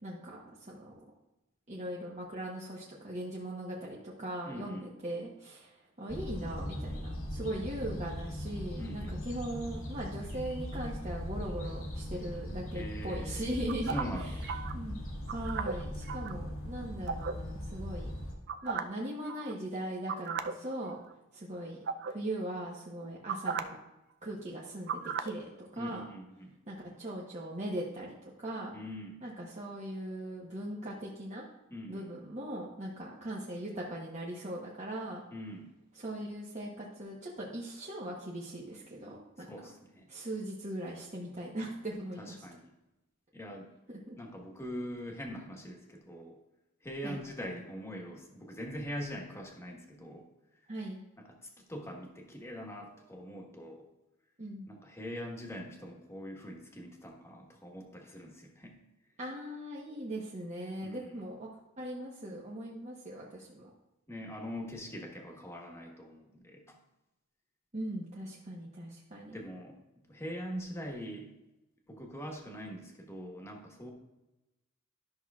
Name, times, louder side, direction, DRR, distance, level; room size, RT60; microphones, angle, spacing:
voice 1, 0.0-0.9 1.7-14.4 14.7-15.0 15.3-18.1 18.6-21.0 21.3-21.8 22.1-23.8 24.2-26.0 26.7-28.8 29.2-31.4 31.9-35.2 35.9-39.5 40.1-42.4 44.1-44.2 47.0-47.2 50.7-51.0 54.4-54.7 59.2-61.5 61.8-63.7 67.7-69.5, right 1 dB, 35° right, -4 dB, 1.0 m, -40 dB
voice 2, 4.5-4.9 8.8-9.2 12.7-13.5 13.9-14.4 25.8-26.5 28.7-29.2 31.7-32.1 35.3-35.7 39.4-40.1 42.2-42.7 43.3-43.7 44.2-46.4 46.8-50.3 51.4-53.9 54.7-58.8 60.8-61.1 64.1-66.8 69.3-69.8 70.1-71.3 71.9-73.9, equal, 15° left, 1 dB, 1.3 m, -43 dB
sound 1, 6.1-18.3, equal, 80° left, 2.0 m, -39 dB
sound 2, 13.7-14.7 15.3-16.3 17.1-17.3 18.5-19.0 19.3-19.5 20.1-20.5 20.9-21.1 21.9-22.1 23.3-23.6 24.9-25.3, right 6 dB, 55° right, 0.5 m, -35 dB
12.5 x 6.1 x 2.4 m, 0.98 s
head